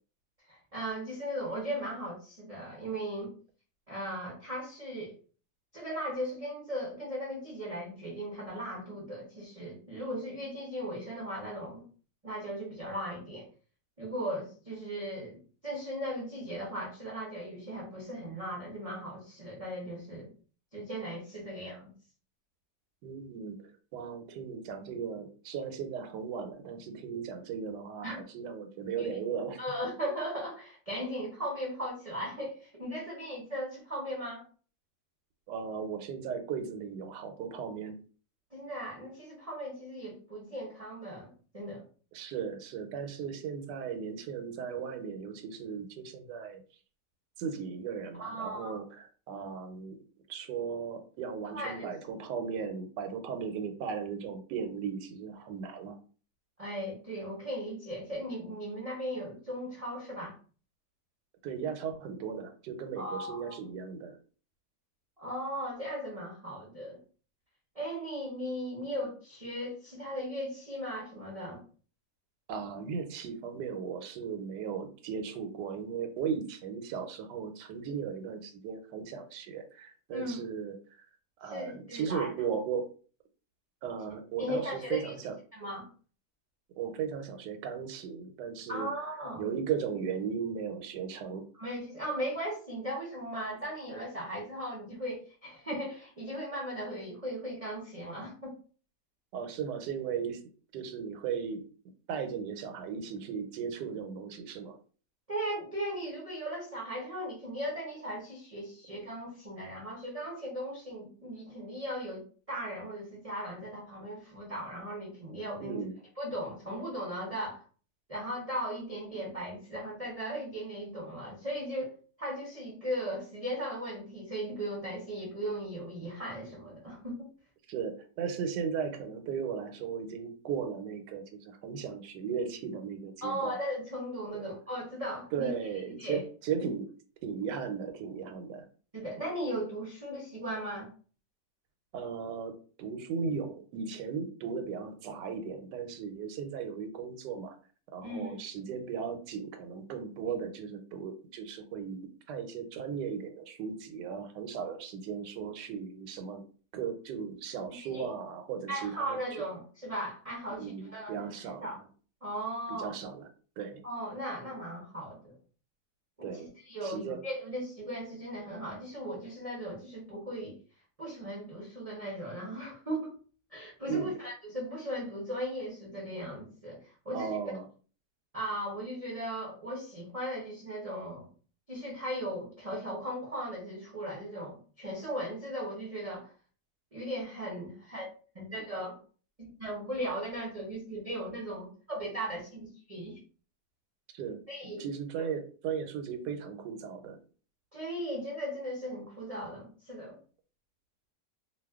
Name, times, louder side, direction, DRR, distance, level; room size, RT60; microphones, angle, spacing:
voice 1, 0.5-3.3 3.9-5.1 5.7-11.8 12.2-13.5 14.0-15.4 15.6-20.3 20.7-21.9 28.0-28.2 29.0-29.1 29.6-34.4 38.5-41.8 48.2-48.8 51.5-51.9 56.6-60.4 63.0-63.5 65.2-67.0 67.7-71.6 80.1-80.4 81.4-82.3 84.4-85.1 85.5-85.9 88.7-89.5 91.5-98.5 105.3-115.8 116.2-117.6 118.1-127.3 133.2-135.5 136.0-136.2 136.6-136.7 138.9-140.9 148.0-148.4 157.9-158.1 158.7-161.8 162.2-162.9 163.8-165.4 166.2-170.6 171.0-173.1 173.5-177.4 178.3-181.3 181.7-186.3 186.9-188.1 188.3-189.0 189.4-193.2 194.5-194.9 195.2-195.3 197.7-200.2, equal, 35° right, -4 dB, 0.5 m, -37 dB
voice 2, 23.0-29.6 35.5-38.0 42.1-46.6 47.4-50.0 50.3-56.0 61.4-64.2 72.5-81.1 81.4-82.9 83.8-85.4 86.7-88.9 89.4-91.5 99.3-100.4 100.7-101.6 102.1-104.8 115.6-116.0 127.7-133.6 134.3-134.4 135.3-136.8 137.2-138.7 141.9-147.6 147.9-156.4 156.7-159.2 160.5-161.7 162.7-163.3 163.6-163.8 166.2-166.5 166.8-167.2 173.9-174.1 177.1-177.7 194.1-194.4 194.8-197.2, right 6 dB, 90° right, 7 dB, 1.2 m, -36 dB
2.5 x 2.4 x 3.4 m, 0.39 s
omnidirectional pair, 1.8 m